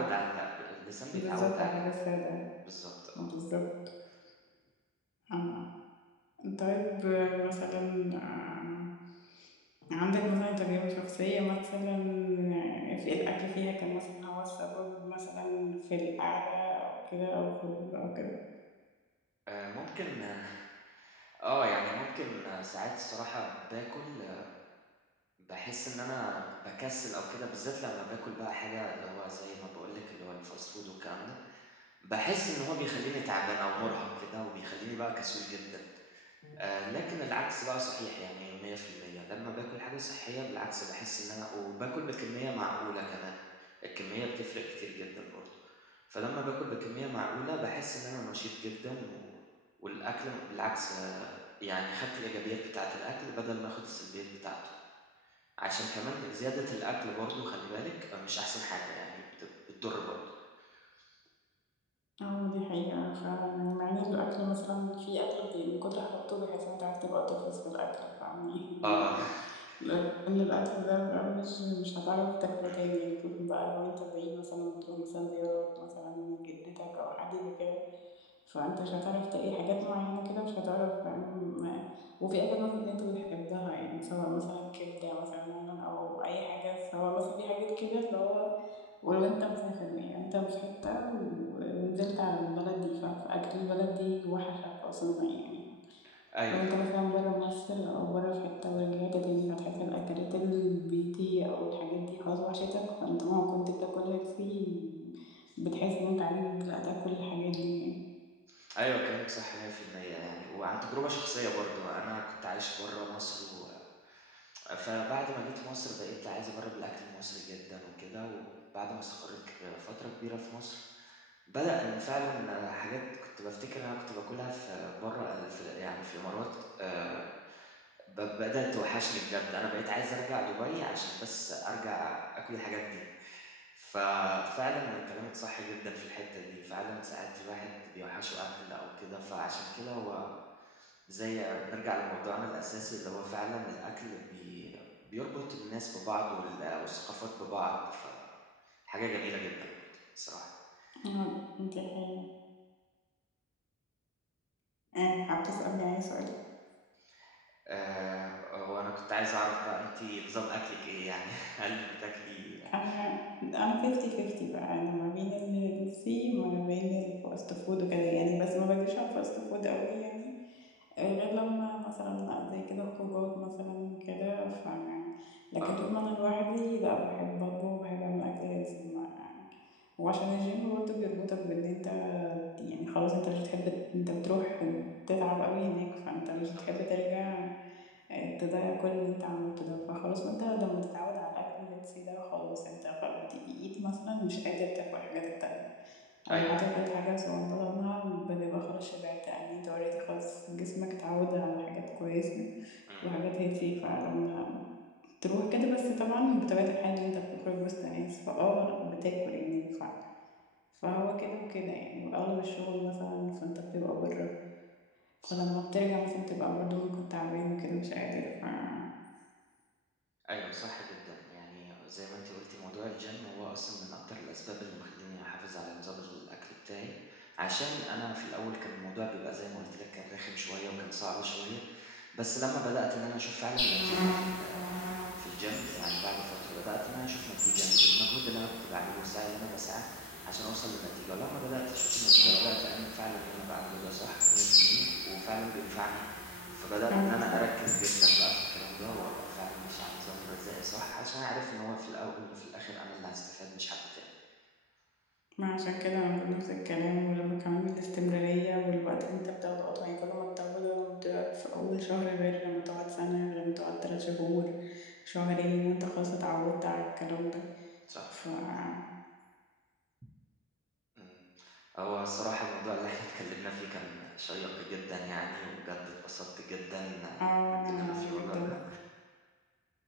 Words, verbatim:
على ب اللسان بيتعوّد بالضبط على عليه. السادة، بالضبط آه. بالضبط. آه. طيب مثلًا آآ عندك مثلًا تجربة شخصية مثلًا في الأكل فيها كان مثلًا هو السبب مثلًا في القعدة أو كده أو خروجة أو كده؟ آآ ممكن آه، يعني ممكن ساعات الصراحة باكل باحس إن أنا باكسّل أو كده، بالذات لمّا باكل بقى حاجة اللي هو زي ما باقول لك اللي هو الfast food والكلام ده، باحس إن هو بيخلّيني تعبان أو مُرهَق كده وبيخلّيني بقى كسول جدًا. آآ لكن العكس بقى صحيح يعني مِيّة في المِيّة لمّا باكل حاجة صحّية بالعكس باحس إن أنا وباكل بكمية معقولة كمان، الكمية بتفرق كتير جدًا برضه. فلمّا باكل بكمية معقولة باحس إن أنا نشيط جدًا و والأكل م بالعكس يعني خدت الإيجابيات بتاعة الأكل بدل ما آخُد السلبيات بتاعته. عشان كمان زيادة الأكل برضه خلّي بالِك مش أحسن حاجة، يعني بت بتضُر برضه. آه، دي حقيقة فعلًا يعني مع إن الأكل مثلًا في أكل ب من كتر حلاوته بيحس إن أنت عايز تبقى طفس في الأكل فاهمني؟ آه. لإن الأكل ده بيبقى مش مش هتعرف تاكله إمم. تاني يعني خصوصًا بقى لو أنت بعيد مثلًا بتروح مثلًا زيارات مثلًا لجدتك أو حد زي كده، فأنت مش هتعرف ت حاجات معيّنة كده مش هتعرف فاهم، وفي أكلات مثلًا اللي أنت بتحبها يعني سواء مثلًا كبدة مثلًا أو أي حاجة سواء مثلًا في حاجات كده اللي هو ولو أنت مسافر يعني أنت في حتة و ونزلت على البلد دي ف فأكل البلد دي وحشك أصلًا يعني، أيوه لو أنت فاهمِك. مثلًا برّه مصر أو برّه في حتة ورجعت تاني فتحس الأكلات البيتية أو الحاجات دي خلاص وحشتك، فأنت مهما كنت بتاكل healthy بتحس إن أنت عايز لأ تاكل الحاجات دي يعني. أيوه كلامِك صح مِيّة في المِيّة يعني، وعن تجربة شخصية برضه، أنا كنت عايش برّه مصر و فبعد ما جيت مصر بقيت عايز أجرّب الأكل المصري جدًا وكده، وبعد ما استقريت ك فترة كبيرة في مصر، بدأ إن فعلًا حاجات كنت بافتكر إن أنا كنت باكلها في برّه ال في يعني في الإمارات آآ ب بدأت توحشني بجد، أنا بقيت عايز أرجع دبي عشان بس أرجع آكل الحاجات دي. ففعلًا كلامِك صح جدًا في الحتة دي، فعلًا ساعات الواحد بيوحشه أكل أو كده، فعشان كده هو زي نرجع لموضوعنا الأساسي اللي هو فعلًا الأكل بي بيربط الناس ببعض وال والثقافات ببعض، فحاجة جميلة جدًا برضه الصراحة. آه، دي حقيقة. آآ حابب تسألني أي سؤال؟ آآ هو أنا كنت عايز أعرف بقى أنتِ نظام أكلِك إيه يعني هل بتاكلي أنا أنا fifty fifty بقى أنا ما بين الhealthy ما بين الfast food وكده يعني، بس ما باجيش على الfast food أوي يعني، آآ غير لمّا مثلًا زي كده خروجات مثلًا كده ف لكن آه. طول ما أنا لوحدي لأ، باحب أطبخ وباحب أعمل أكل healthy ما وعشان الgym برضه بيربطك بإن أنت يعني خلاص أنت مش بتحب أنت بتروح تتعب أوي هناك، فأنت مش بالضبط. بتحب ترجع آآ تضيّع كل اللي أنت عملته ده، فخلاص فأنت لمّا تتعود على الأكل الhealthy ده خلاص أنت خ بتيجي Eat مثلًا مش قادر تاكل الحاجات التانية، أو لو أيوه. حتى كلت حاجة صغنططة منها بتبقى خلاص شبعت، لإن أنت already خلاص جسمك اتعود على حاجات كويسة إمم. وحاجات healthy فلمّا تروح كده بس طبعًا بطبيعة الحال إن أنت بتخرج وسط ناس فآه بتاكل يعني ف فهو كده وكده يعني، وأغلب الشغل مثلًا فأنت بتبقى برّه، صح. فلمّا بترجع مثلًا بتبقى برضه ممكن تعبان وكده مش قادر ف أيوه صح جدًا، يعني زي ما أنتِ قُلتِ موضوع الgym هو أصلًا من أكتر الأسباب اللي مخلّيني أحافظ على نظام الأكل بتاعي، عشان أنا في الأول كان الموضوع بيبقى زي ما قُلت لك كان رخم شوية وكان صعب شوية، بس لمّا بدأت إن أنا أشوف فعلًا نتيجة في ال في الgym يعني بعد فترة بدأت إن أنا أشوف نتيجة ال المجهود اللي أنا كنت باعمله والسعي اللي أنا باسعاه عشان أوصل لنتيجة، ولمّا بدأت أشوف النتيجة بدأت أأمن فعلًا اللي أنا باعمله ده صح مِيّة في المِيّة وفعلًا بينفعني، فبدأت إن أنا أركّز جدًا بقى في الكلام ده وأبقى فعلًا ماشي على نظام غذائي صح، عشان عارف إن هو في الأول وفي الآخر أنا اللي هاستفاد مش حد تاني. ما عشان كده أنا باقول نفس الكلام، ولمّا كمان الاستمرارية والوقت اللي أنت بتاخده أطول، يعني كل ما تطوّل لمّا بتبقى في أول شهر غير لمّا تقعد سَنة، غير لمّا تقعد تلات شهور، شهرين، وأنت خلاص اتعودت على الكلام ده، صح. ف إمم، هو الصراحة الموضوع اللي إحنا اتكلمنا فيه كان شيّق جدًا يعني، وبجد اتبسطت جدًا إن آه، إحنا اتكلمنا وأنا في الموضوع جدًا. ده.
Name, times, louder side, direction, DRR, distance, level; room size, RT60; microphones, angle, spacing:
voice 1, 0.0-1.8 2.7-3.3 19.5-24.5 25.5-43.7 44.0-49.3 49.8-51.3 51.6-54.6 55.6-59.5 59.8-60.2 60.6-60.8 68.8-69.9 72.6-72.8 96.0-96.8 108.5-113.8 114.0-118.4 118.7-123.0 123.4-126.5 126.8-127.8 128.1-140.3 140.6-148.3 148.9-149.9 150.2-150.5 150.8-151.1 157.1-157.4 157.7-162.9 175.6-175.7 196.2-196.6 202.9-203.1 215.2-215.3 220.3-234.7 235.2-239.9 240.2-254.1 267.9-268.1 271.0-277.2 277.6-278.8, right 1 dB, 10° right, -3 dB, 0.3 m, -39 dB
voice 2, 1.1-2.4 3.1-3.6 5.3-5.6 6.4-8.9 9.3-9.5 9.8-18.3 33.8-33.9 36.4-36.6 62.2-69.0 69.8-77.8 78.5-81.8 82.2-88.5 89.0-95.6 95.9-96.0 96.5-108.0 151.0-151.3 151.6-152.3 154.9-156.3 162.7-163.1 163.4-170.3 170.6-170.7 171.0-179.5 180.0-196.0 196.3-204.6 205.2-209.9 210.8-214.3 215.3-218.9 246.9-247.4 255.4-267.4 268.1-268.9 277.2-278.5, left 2 dB, 60° left, 1 dB, 0.4 m, -34 dB
sound 1, 233.6-250.9, left 1 dB, 90° left, 0.9 m, -32 dB
3.0 x 2.9 x 2.7 m, 1.5 s
head